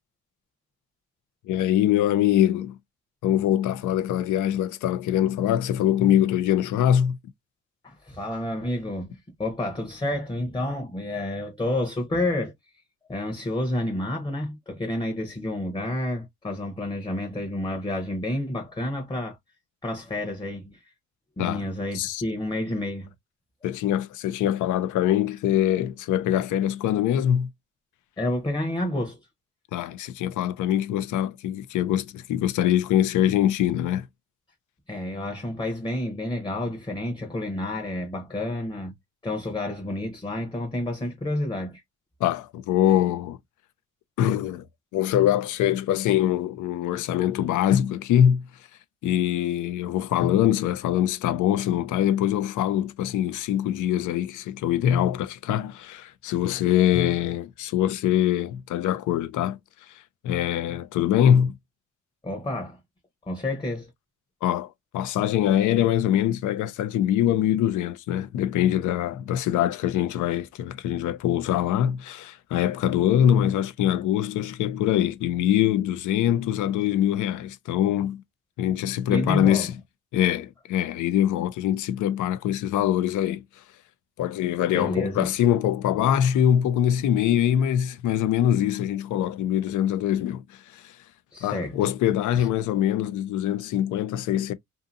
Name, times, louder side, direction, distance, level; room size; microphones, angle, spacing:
voice 1, 1.5-2.8 3.2-7.2 21.4-21.7 21.9-22.2 23.6-27.5 29.7-34.1 42.2-43.4 44.2-44.7 44.9-48.5 49.0-59.6 59.9-61.6 64.4-78.2 78.6-79.7 80.1-83.4 84.2-91.0 91.4-94.5, left 11 dB, 80° left, 0.6 m, -23 dB
voice 2, 7.8-12.8 13.1-19.4 19.8-20.9 21.4-23.1 28.2-29.2 34.9-38.9 39.2-41.8 62.2-62.8 63.2-63.9 79.1-79.7 84.7-85.3 91.3-91.8 92.4-92.5, left 1 dB, 15° left, 0.8 m, -29 dB
2.7 x 2.6 x 2.5 m
cardioid pair, 90°, 30 cm